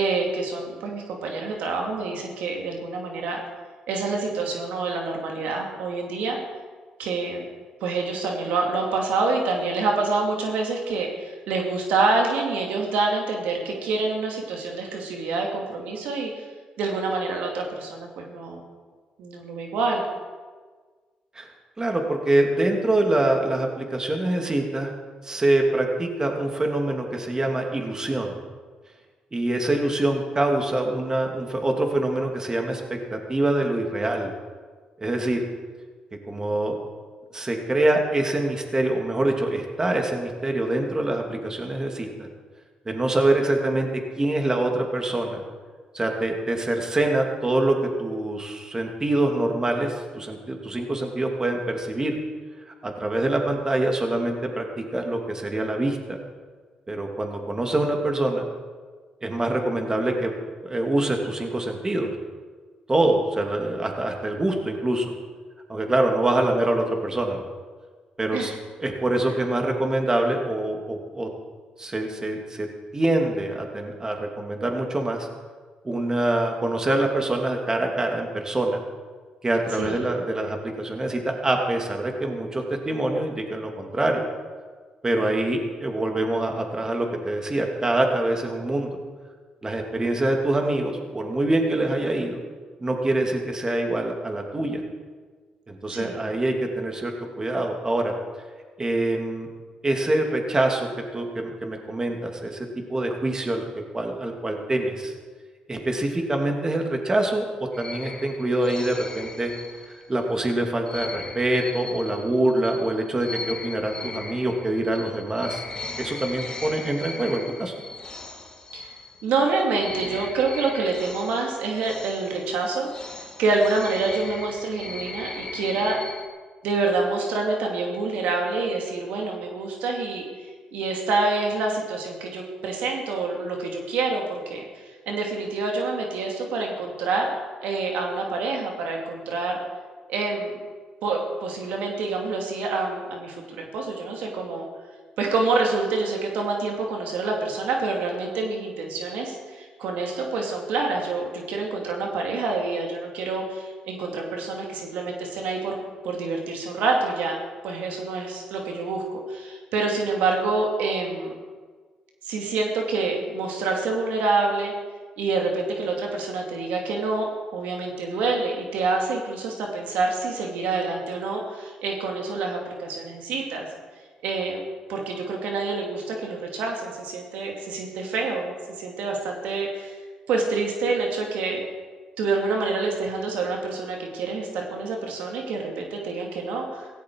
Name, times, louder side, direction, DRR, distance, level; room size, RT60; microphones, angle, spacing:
voice 1, 0.0-3.4 3.9-6.4 7.0-7.4 7.8-16.5 16.8-18.6 19.2-20.0 68.3-68.5 79.8-80.0 95.9-96.2 118.7-118.9 119.2-126.0 126.6-130.2 130.7-134.7 135.1-137.3 137.6-139.6 140.1-140.5 141.0-144.6 145.2-155.8 156.0-157.4 157.6-161.3 162.2-164.7 165.2-173.7 174.2-174.6 174.9-180.0 180.3-181.6 182.2-186.9, right 3 dB, 90° right, 1 dB, 2.5 m, -27 dB
voice 2, 21.8-24.9 25.2-28.4 29.3-34.3 35.0-35.5 36.3-36.7 37.3-42.3 42.8-43.9 44.2-45.4 45.9-52.2 52.8-56.2 56.9-58.4 59.2-60.3 60.6-62.1 62.9-65.1 65.7-67.5 68.2-68.5 68.8-71.3 71.8-72.7 72.9-75.3 75.8-78.8 79.4-84.2 85.0-88.9 89.6-92.4 92.8-94.8 95.7-98.1 98.8-99.5 99.8-103.6 103.9-105.1 105.7-109.5 110.1-115.6 116.0-117.7, right 1 dB, 25° right, 2 dB, 2.8 m, -25 dB
sound 1, 107.7-110.2 110.8-119.4 119.7-126.3, left 3 dB, 30° left, 2.6 m, -38 dB
16.5 x 16.0 x 4.8 m, 1.5 s
cardioid pair, 80°, 3 cm